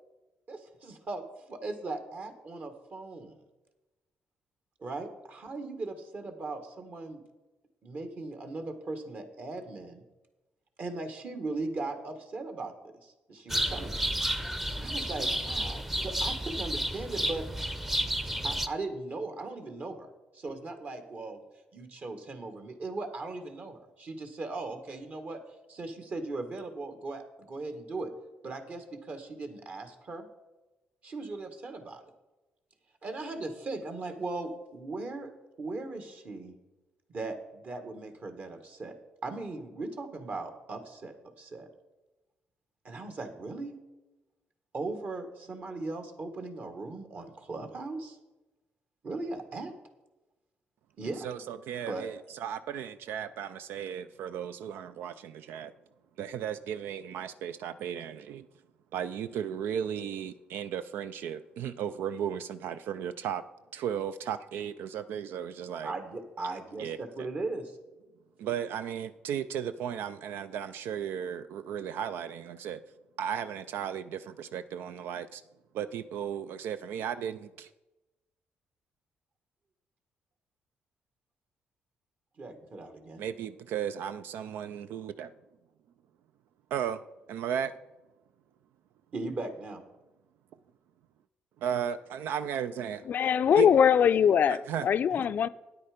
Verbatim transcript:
It's a, it's an app on a phone, right? How do you get upset about someone making another person an admin? And like, she really got upset about this. She was telling me. I was like, wow. So I couldn't understand it, but I, I didn't know her. I don't even know her. So it's not like, well, you chose him over me. It, what? I don't even know her. She just said, oh, okay, you know what? Since you said you're available, go ahead, go ahead and do it. But I guess because she didn't ask her, she was really upset about it. And I had to think, I'm like, well, where where is she that that would make her that upset? I mean, we're talking about upset, upset. And I was like, really? Over somebody else opening a room on Clubhouse? Really, an app? Yeah. So, so Kev, but, it, so I put it in chat, but I'm gonna say it for those who aren't watching the chat. That, that's giving MySpace top eight energy. Like, you could really end a friendship over removing somebody from your top twelve, top eight, or something. So it's just like, I, I guess yeah. that's what it is. But I mean, to to the point, I'm and I, that I'm sure you're really highlighting. Like I said, I have an entirely different perspective on the likes. But people, like I said, for me, I didn't. Jack, cut out again. Maybe because I'm someone who. Oh, am I back? Yeah, you back now. Uh, I'm gonna say, man, where the world are you at? Are you on a one?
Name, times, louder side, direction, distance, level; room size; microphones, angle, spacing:
voice 1, 0.5-3.4 4.8-7.2 7.8-10.0 10.8-14.1 14.3-17.4 18.4-21.4 21.7-25.4 25.7-28.1 28.4-30.3 31.0-32.0 33.0-35.3 35.6-36.5 37.1-38.9 39.2-41.7 42.8-43.7 44.7-48.2 49.0-49.7 51.0-51.3 51.9-52.1 65.8-67.8 82.4-83.2 89.1-89.8 95.1-95.2, right 3 dB, 50° right, 1.7 m, -38 dB
sound 1, 13.5-18.7, equal, 10° right, 0.7 m, -31 dB
voice 2, 51.2-55.7 56.2-58.5 58.9-63.4 63.7-65.9 66.4-66.5 66.8-67.3 68.4-72.8 73.2-75.4 75.7-77.7 83.2-85.3 86.7-87.0 87.3-87.7 91.6-93.0 93.5-93.7 94.5-94.9, right 9 dB, 80° right, 0.4 m, -35 dB
voice 3, 93.1-95.5, left 8 dB, 60° left, 0.4 m, -22 dB
9.6 x 8.6 x 5.0 m
cardioid pair, 80°, 4 cm